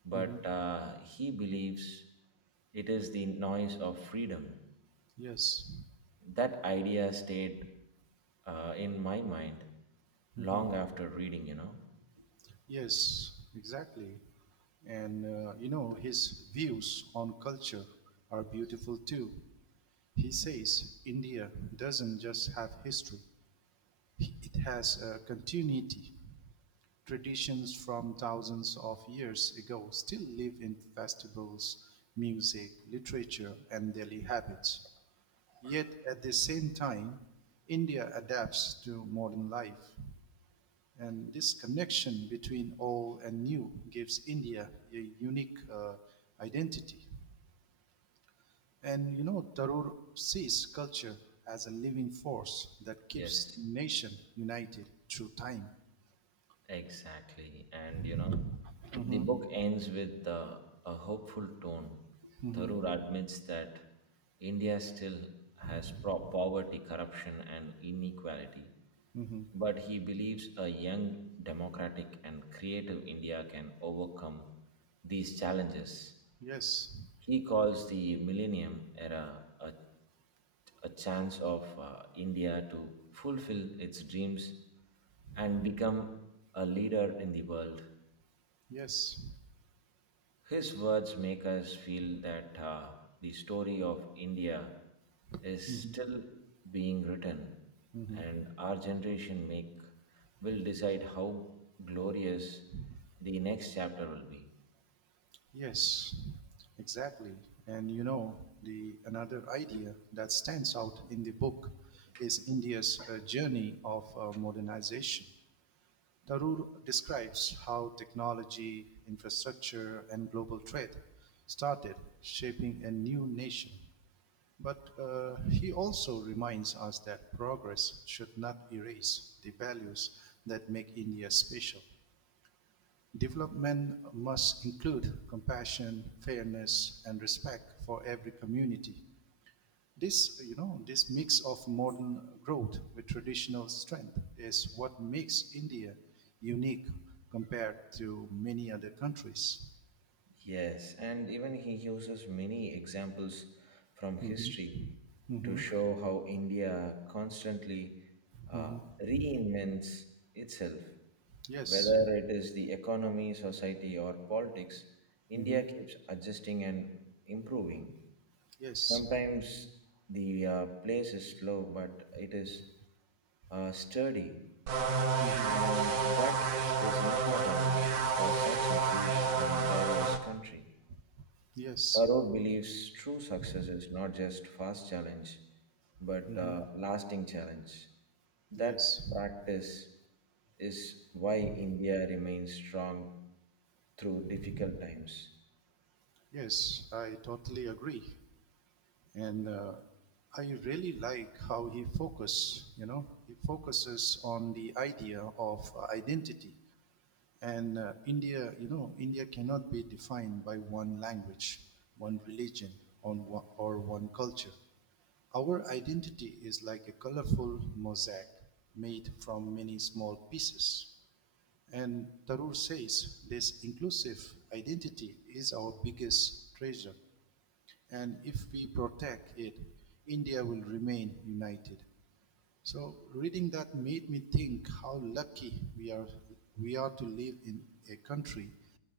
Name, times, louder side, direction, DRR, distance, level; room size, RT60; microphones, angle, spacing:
voice 1, 0.0-2.0 2.7-4.6 6.2-7.6 8.4-9.6 10.4-11.8 35.6-35.7 53.1-53.3 56.7-58.4 59.0-60.6 60.8-62.0 62.5-63.7 64.4-65.3 65.6-68.7 69.5-74.4 75.0-76.1 77.3-79.7 80.8-84.5 85.4-86.1 86.5-87.9 90.5-92.9 93.2-94.7 95.4-96.3 96.6-97.5 98.1-99.7 100.4-101.5 101.8-102.6 103.2-104.4 109.7-109.8 112.1-112.2 150.4-154.7 155.4-157.9 158.5-160.0 160.3-160.9 161.7-164.8 165.3-166.9 167.3-167.9 168.9-169.7 170.1-172.6 173.5-174.4 175.4-176.5 176.8-177.7 178.2-180.6 181.9-185.4 186.0-187.9 188.5-188.8 189.1-189.9 190.6-193.1 194.0-195.3, right 4 dB, 15° right, 6 dB, 1.4 m, -36 dB
voice 2, 5.2-5.8 10.4-10.6 12.7-14.2 14.8-17.9 18.3-19.3 20.2-23.2 24.2-26.3 27.1-31.8 32.2-34.8 35.6-37.2 37.7-40.1 41.0-46.0 46.4-47.3 48.8-51.2 51.5-54.8 55.1-55.7 57.9-58.6 58.8-59.3 62.4-62.7 65.6-66.0 69.1-69.5 76.4-77.1 85.3-85.4 88.7-89.3 95.3-95.4 95.7-96.0 97.9-98.3 102.7-103.0 105.5-106.4 106.9-107.4 107.7-108.4 108.6-115.2 116.3-120.9 121.5-121.9 122.2-123.7 124.6-131.8 133.1-138.9 140.0-144.1 144.4-145.9 146.4-147.0 147.3-149.6 154.2-154.9 155.3-155.6 158.4-158.8 159.1-159.3 161.4-161.9 165.3-165.6 168.6-169.0 175.2-175.5 181.6-182.0 183.4-183.7 186.3-186.6 188.5-189.2 191.4-191.5 194.5-194.7 196.3-198.1 199.1-199.8 200.3-203.0 203.4-206.5 207.4-211.6 212.0-212.8 213.0-214.5 215.3-218.2 218.7-220.9 221.7-226.9 227.9-229.7 230.1-231.8 232.6-236.2 236.6-238.5, right 8 dB, 65° right, 11 dB, 1.2 m, -37 dB
sound 1, 174.7-180.2, right 5 dB, 80° right, 3.3 m, -30 dB
24.5 x 24.0 x 7.5 m, 0.80 s
omnidirectional pair, 3.4 m